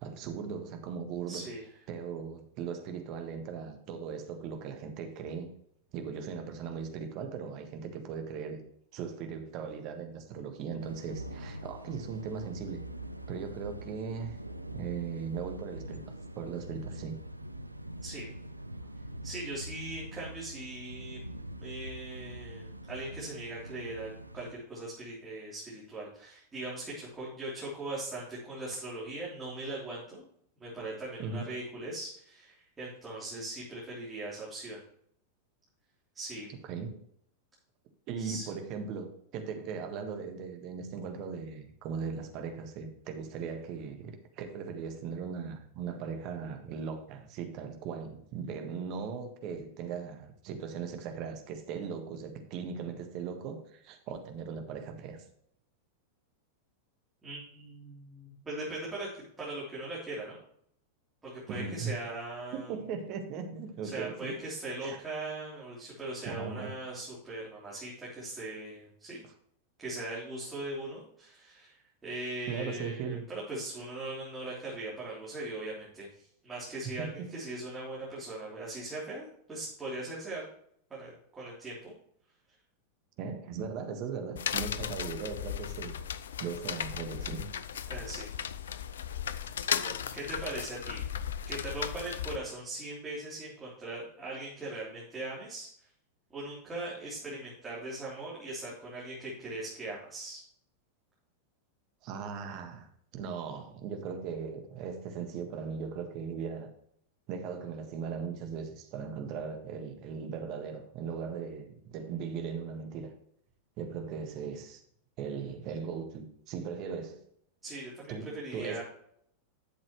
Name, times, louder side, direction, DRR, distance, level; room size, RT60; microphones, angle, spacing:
voice 1, 0.0-1.5 1.9-5.5 5.9-8.6 8.9-12.9 13.3-14.4 14.7-16.0 16.3-17.2 31.2-31.5 36.7-37.0 38.1-55.2 61.5-62.0 62.7-64.3 64.8-65.0 66.2-66.7 72.5-73.2 77.0-77.3 83.2-86.0 86.4-87.5 102.0-102.9 103.1-106.7 107.3-113.1 113.8-114.8 115.2-117.2 118.1-118.8, right 6 dB, 40° right, 5 dB, 1.6 m, -38 dB
voice 2, 1.3-1.6 18.0-18.3 19.2-21.2 21.6-30.2 30.6-34.8 36.1-36.5 38.2-38.5 57.2-60.4 61.2-62.7 63.8-69.3 69.8-71.8 72.0-80.5 80.9-81.9 87.9-88.3 89.4-91.0 91.5-95.7 96.3-100.4 117.6-118.1 118.4-118.8, right 2 dB, 15° right, -8 dB, 3.7 m, -40 dB
sound 1, 10.8-24.5, right 1 dB, 85° right, 0.5 m, -43 dB
sound 2, 84.4-92.4, left 8 dB, 65° left, 0.6 m, -36 dB
11.5 x 7.3 x 3.2 m, 0.67 s
figure-of-eight pair, 90°, 0 cm